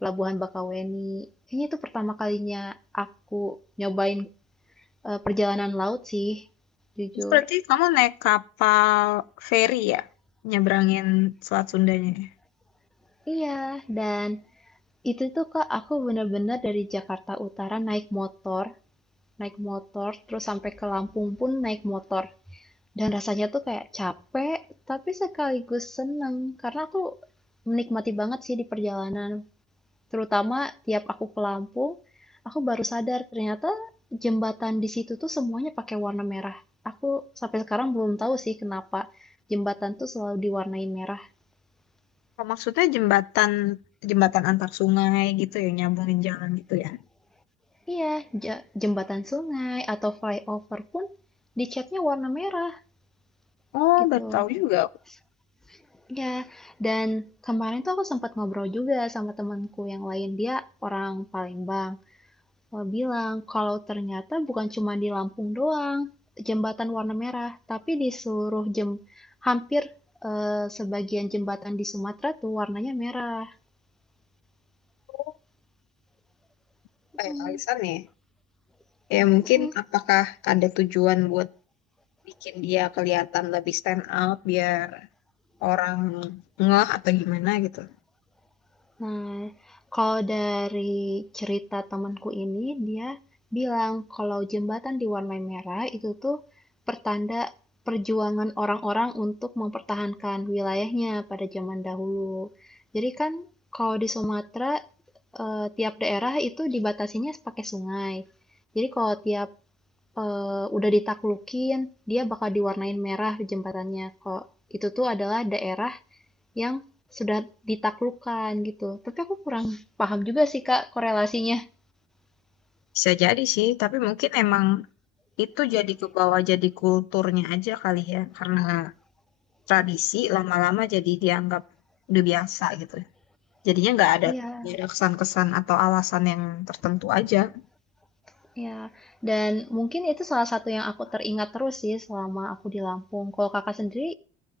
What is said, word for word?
Pelabuhan Bakauheni. Kayaknya itu pertama kalinya aku nyobain eh, perjalanan laut sih, jujur. Berarti kamu naik kapal feri ya? Nyebrangin Selat Sundanya. Iya, dan itu tuh Kak, aku bener-bener dari Jakarta Utara naik motor, naik motor, terus sampai ke Lampung pun naik motor. Dan rasanya tuh kayak capek, tapi sekaligus seneng, karena aku menikmati banget sih di perjalanan. Terutama tiap aku ke Lampung, aku baru sadar ternyata jembatan di situ tuh semuanya pakai warna merah. Aku sampai sekarang belum tahu sih kenapa jembatan tuh selalu diwarnai merah. Oh, maksudnya jembatan jembatan antar sungai gitu ya, nyambungin jalan gitu ya. Iya, ja- jembatan sungai atau flyover pun dicatnya warna merah Oh, baru tahu gitu. juga. Ya, dan kemarin tuh aku sempat ngobrol juga sama temanku yang lain. Dia orang Palembang. Dia bilang kalau ternyata bukan cuma di Lampung doang jembatan warna merah, tapi di seluruh jem hampir eh, sebagian jembatan di Sumatera tuh warnanya merah. Kayak Hmm. alasan ya. Ya mungkin Mm-mm. apakah ada tujuan buat bikin dia kelihatan lebih stand out biar orang ngeh atau gimana gitu. Nah, kalau dari cerita temanku ini, dia bilang kalau jembatan diwarnai merah itu tuh pertanda perjuangan orang-orang untuk mempertahankan wilayahnya pada zaman dahulu. Jadi kan kalau di Sumatera, eh, tiap daerah itu dibatasinya pakai sungai. Jadi kalau tiap eh, udah ditaklukin, dia bakal diwarnain merah jembatannya. Kok itu tuh adalah daerah yang sudah ditaklukkan gitu. Tapi aku kurang paham juga sih Kak korelasinya. Bisa jadi sih, tapi mungkin emang itu jadi ke bawah jadi kulturnya aja kali ya. Karena tradisi lama-lama jadi dianggap udah biasa gitu. Jadinya nggak ada Iya, nggak ada kesan-kesan atau alasan yang tertentu aja. iya. Dan mungkin itu salah satu yang aku teringat terus sih selama aku di Lampung. Kalau Kakak sendiri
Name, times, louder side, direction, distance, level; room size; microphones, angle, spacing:
voice 1, 0.0-4.3 5.0-6.4 7.0-7.4 13.3-14.4 15.0-18.7 19.4-22.6 23.0-27.1 27.7-29.4 30.1-32.0 32.5-41.3 47.9-51.1 51.6-52.8 54.2-54.4 55.7-55.8 56.1-62.0 62.7-69.9 70.2-73.5 77.3-77.6 79.5-79.7 89.0-93.2 93.5-96.4 96.9-97.5 97.9-103.5 103.7-104.8 105.3-108.2 108.7-109.5 110.2-114.5 114.7-116.0 116.6-116.8 117.1-121.7 134.3-134.7 138.6-144.2, left 1 dB, 5° left, 0.5 m, -28 dB
voice 2, 7.3-10.1 10.4-12.3 42.4-47.0 53.7-54.9 75.1-75.3 77.2-78.1 79.1-81.5 82.4-85.1 85.6-87.9 122.9-124.9 125.4-128.9 129.7-131.6 132.1-133.0 133.6-134.3 134.6-137.5, left 19 dB, 75° left, 0.5 m, -23 dB
14.5 x 5.6 x 7.3 m
cardioid pair, 165°, 17 cm